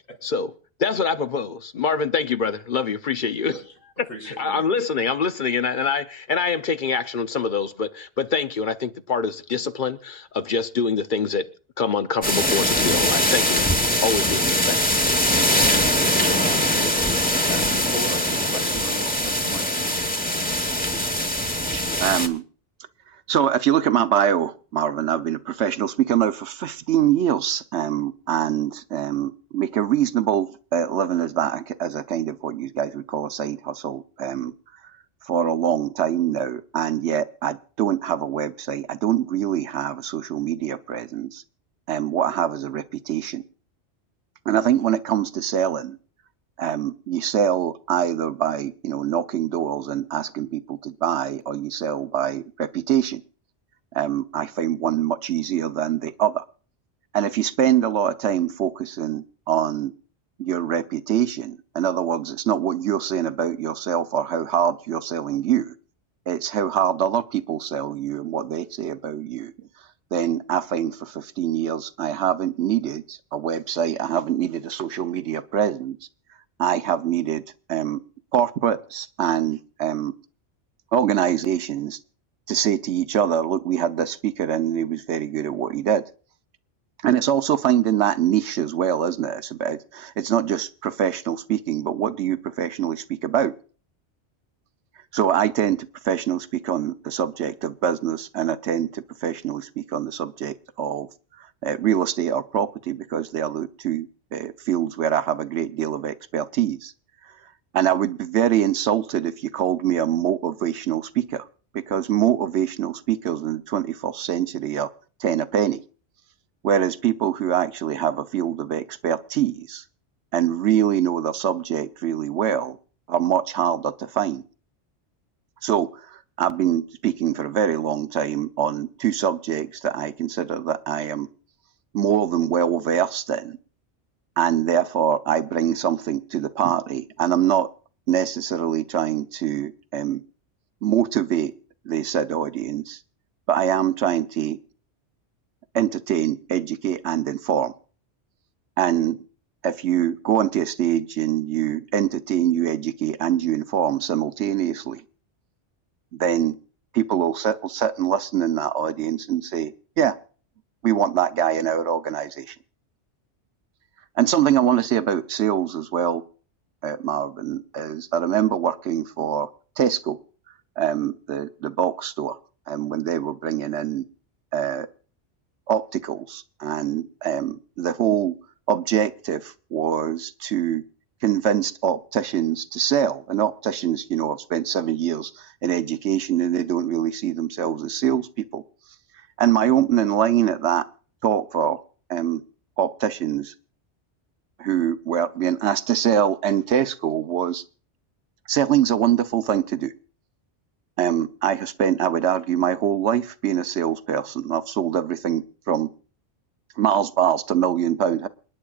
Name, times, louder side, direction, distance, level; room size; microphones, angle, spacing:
voice 1, 0.2-0.5 0.8-3.6 4.0-11.5 11.8-13.7 14.0-14.9, left 5 dB, 50° left, 0.8 m, -25 dB
voice 2, 4.1-4.6 15.5-20.0, equal, 75° left, 4.5 m, -36 dB
sound 1, 12.2-22.3, equal, 10° left, 1.2 m, -22 dB
voice 3, 21.7-22.4 23.3-34.5 35.3-41.4 41.9-43.4 44.5-46.0 46.6-53.2 53.9-56.4 57.1-59.9 60.4-65.8 66.3-69.5 70.1-76.0 76.6-77.4 77.7-78.0 78.3-80.1 80.9-82.0 82.5-86.0 87.0-93.5 95.1-101.1 101.6-106.9 107.7-111.4 111.7-114.9 115.2-115.8 116.6-119.8 120.3-122.8 123.1-124.4 125.6-131.3 131.9-133.6 134.4-137.7 138.1-140.2 140.8-141.5 141.9-143.0 143.5-144.6 145.7-147.7 148.8-149.2 149.6-155.0 156.1-156.5 156.9-160.1 160.8-162.5 164.2-166.2 166.8-169.5 169.8-170.2 170.8-172.4 172.7-174.1 174.5-174.9 175.7-178.3 178.7-180.8 181.2-188.6 189.4-190.8 191.2-191.8 192.1-192.4 192.8-193.5 194.6-197.6 198.5-199.9 201.0-205.9 206.8-208.3, right 10 dB, 75° right, 1.0 m, -24 dB
28.0 x 9.9 x 2.4 m
omnidirectional pair, 1.2 m